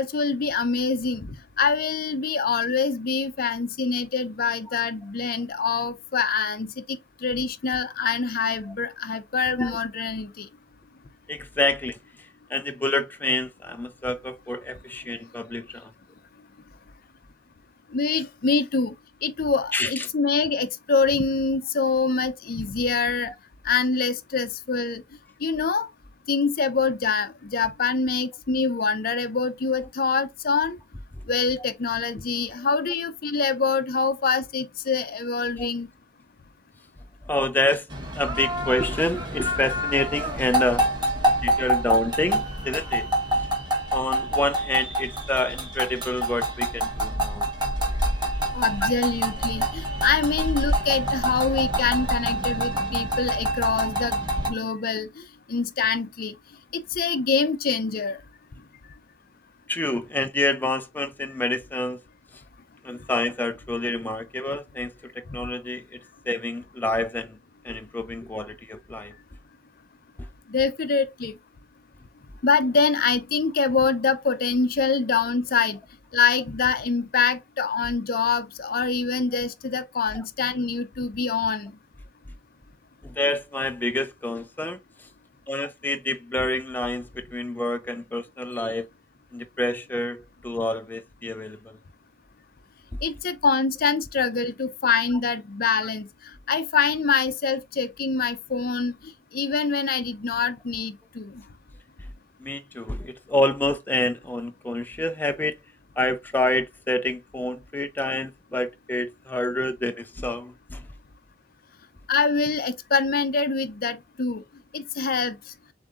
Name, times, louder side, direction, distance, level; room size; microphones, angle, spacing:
voice 1, 0.0-10.5 17.9-18.9 19.2-23.3 23.6-25.0 25.4-25.9 26.3-30.8 31.3-35.9 48.5-55.2 55.5-56.4 56.7-58.2 70.5-71.4 72.4-75.8 76.1-81.8 93.0-96.1 96.5-98.9 99.3-101.4 112.1-114.4 114.7-115.4, left 5 dB, 55° left, 0.6 m, -25 dB
voice 2, 11.3-15.9 19.7-20.1 23.3-23.4 35.6-35.7 37.3-37.9 38.1-40.8 41.4-43.1 43.4-43.5 43.9-47.5 48.8-48.9 59.7-62.0 62.8-66.0 66.3-67.4 67.6-69.1 83.0-85.1 85.5-88.9 89.3-91.8 102.4-105.5 106.0-110.8, left 1 dB, 10° left, 0.3 m, -27 dB
sound 1, 37.9-54.5, equal, 25° right, 1.4 m, -26 dB
7.0 x 2.7 x 2.4 m
head